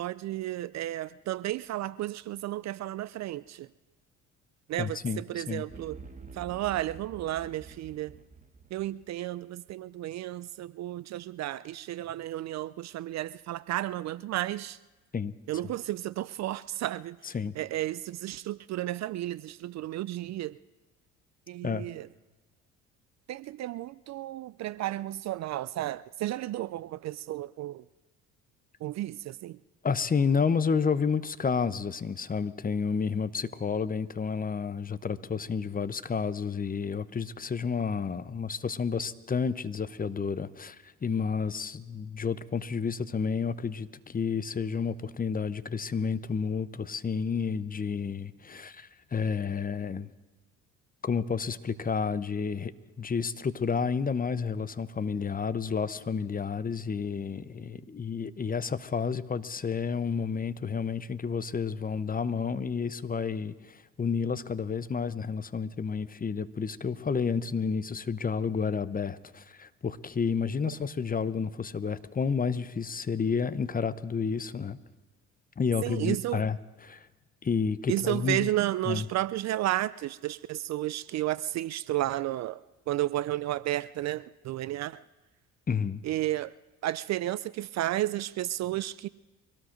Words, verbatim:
pode é, também falar coisas que você não quer falar na frente, né? Você, Sim, por sim. exemplo, fala, olha, vamos lá, minha filha, eu entendo, você tem uma doença, eu vou te ajudar. E chega lá na reunião com os familiares e fala, cara, eu não aguento mais. Sim, Eu não sim, consigo ser tão forte, sabe? sim. É, é, isso desestrutura a minha família, desestrutura o meu dia. É. E tem que ter muito preparo emocional, sabe? Você já lidou com alguma pessoa com, com vício, assim? Assim, não, mas eu já ouvi muitos casos, assim, sabe? Tenho minha irmã psicóloga, então ela já tratou, assim, de vários casos e eu acredito que seja uma, uma situação bastante desafiadora. E, mas, de outro ponto de vista também, eu acredito que seja uma oportunidade de crescimento mútuo, assim, e de, eh, como eu posso explicar, de, de estruturar ainda mais a relação familiar, os laços familiares, e, e, e essa fase pode ser um momento realmente em que vocês vão dar a mão e isso vai uni-las cada vez mais na relação entre mãe e filha. Por isso que eu falei antes no início, se o diálogo era aberto. Porque imagina só se o diálogo não fosse aberto, quão mais difícil seria encarar tudo isso, né? E eu Sim, isso acredito, eu, é, e que isso eu vejo talvez, na- nos é, próprios relatos das pessoas que eu assisto lá no, quando eu vou à reunião aberta, né, do N A. uhum, E a diferença que faz as pessoas que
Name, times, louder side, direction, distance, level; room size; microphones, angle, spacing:
voice 1, 0.0-3.7 4.7-6.0 6.3-8.1 8.7-14.8 15.5-17.2 17.6-20.6 21.5-22.1 23.3-27.8 28.8-29.6 75.8-76.5 77.9-82.6 82.9-85.0 86.0-86.5 86.8-89.1, right 14 dB, 45° right, 0.4 m, -32 dB
voice 2, 4.8-5.7 15.1-15.3 17.3-17.5 21.6-21.9 29.8-50.1 51.0-52.7 53.0-74.8 75.6-76.6 76.8-77.1 77.4-78.5 78.9-79.0 85.7-86.0, left 5 dB, 25° left, 0.7 m, -30 dB
sound 1, 5.7-9.1, right 4 dB, 20° right, 1.4 m, -48 dB
24.5 x 18.0 x 2.6 m
hypercardioid pair, 55°, 38 cm